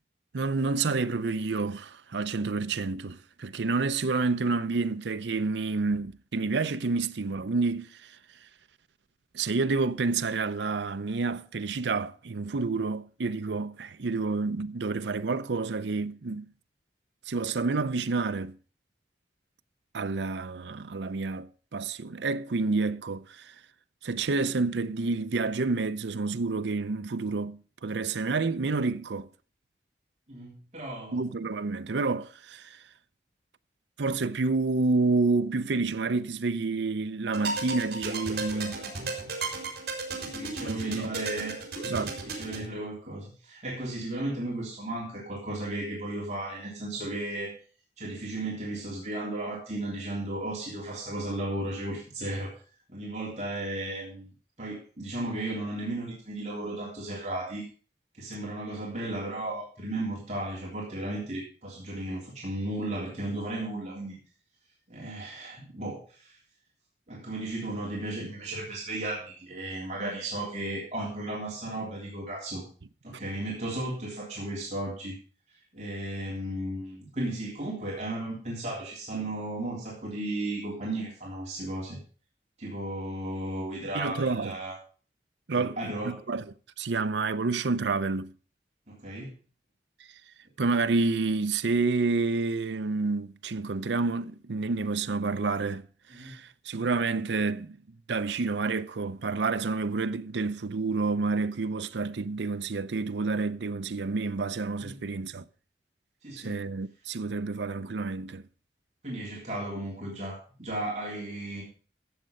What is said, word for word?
Non, non sarei proprio io al cento per cento, perché non è sicuramente un ambiente che mi, che mi piace e che mi stimola. Quindi se io devo pensare alla mia felicità in un futuro, io dico, eh, io devo- dovrei fare qualcosa che mh, si possa almeno avvicinare alla, alla mia passione. E quindi ecco, se c'è sempre di il viaggio in mezzo, sono sicuro che in un futuro potrei essere magari meno ricco, Mhm. Però molto probabilmente, però forse più, più felice. Magari ti svegli la mattina e dici, dici oggi devo fare, esatto, dici voglio fare qualcosa. Ecco sì, sicuramente a me questo manca, è qualcosa che, che voglio fare, nel senso che cioè, difficilmente mi sto svegliando la mattina dicendo oh sì, devo fare sta cosa al lavoro, c'è quel zero. Ogni volta è... Poi diciamo che io non ho nemmeno ritmi di lavoro tanto serrati, che sembra una cosa bella, però per me è mortale, cioè a volte veramente passo giorni che non faccio nulla perché non devo fare nulla, quindi eh, boh, eh, come dici tu, no, ti piace- mi piacerebbe svegliarmi e magari so che ho in programma sta roba e dico, cazzo, ok, mi metto sotto e faccio questo oggi. Ehm, quindi sì, comunque hai mai pensato, ci stanno mo un sacco di compagnie che fanno queste cose, tipo We io l'ho trovato, Travel, l'ho l'ho l'ho Aero, trovato. Si chiama Evolution Travel. ok? Poi magari se mm, ci incontriamo ne, ne possiamo parlare Mhm. sicuramente da vicino, magari ecco, parlare secondo me pure de- del futuro, magari ecco, io posso darti dei consigli a te, tu puoi dare dei consigli a me in base alla nostra esperienza, Sì, sì. se si potrebbe fare tranquillamente. Quindi hai cercato comunque già, già hai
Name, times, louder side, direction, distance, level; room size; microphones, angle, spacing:
voice 1, 0.3-8.2 9.3-16.5 17.3-18.6 19.9-23.5 24.0-29.3 31.1-32.8 34.0-38.8 40.6-41.1 41.8-42.1 83.9-84.6 85.5-86.4 86.8-88.3 90.6-97.8 98.1-105.4 106.4-108.5, right 3 dB, 90° right, 0.6 m, -29 dB
voice 2, 30.3-31.2 40.2-41.6 42.3-47.5 48.0-52.5 52.9-54.3 54.6-57.6 58.2-64.2 64.9-66.3 67.1-72.6 73.0-75.2 75.7-82.0 82.6-84.8 85.5-86.2 88.9-89.3 96.1-96.4 104.8-105.0 106.2-106.5 109.0-111.6, right 1 dB, 40° right, 3.4 m, -35 dB
sound 1, 37.3-42.7, right 3 dB, 60° right, 4.3 m, -34 dB
14.0 x 7.5 x 5.2 m
head